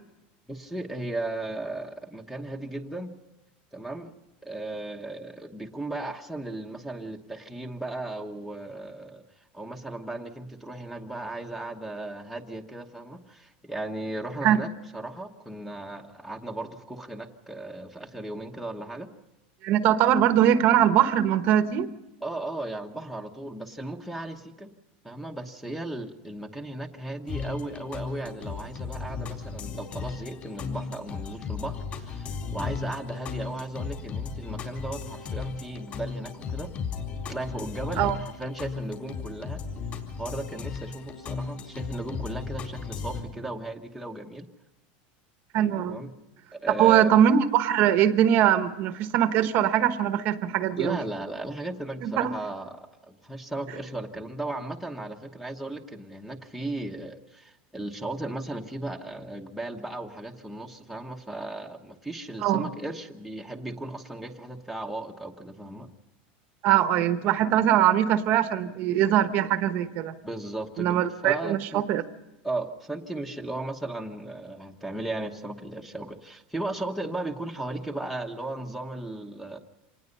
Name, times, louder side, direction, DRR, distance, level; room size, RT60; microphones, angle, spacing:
voice 1, 0.5-3.1 3.7-4.1 4.4-9.2 9.5-19.1 22.2-24.7 25.0-36.7 37.3-39.6 40.2-44.5 45.8-46.1 46.5-47.1 50.8-65.9 70.2-71.9 72.4-79.6, right 2 dB, ahead, 0 dB, 1.1 m, -36 dB
voice 2, 19.6-21.9 38.0-38.1 45.5-46.0 46.8-51.0 52.0-52.3 62.4-62.7 66.6-70.1 70.8-72.0, right 10 dB, 40° right, 10 dB, 1.1 m, -22 dB
sound 1, 27.3-43.2, left 5 dB, 30° left, 3.9 m, -36 dB
26.5 x 19.5 x 5.4 m, 1.0 s
supercardioid pair, 170°, 5 cm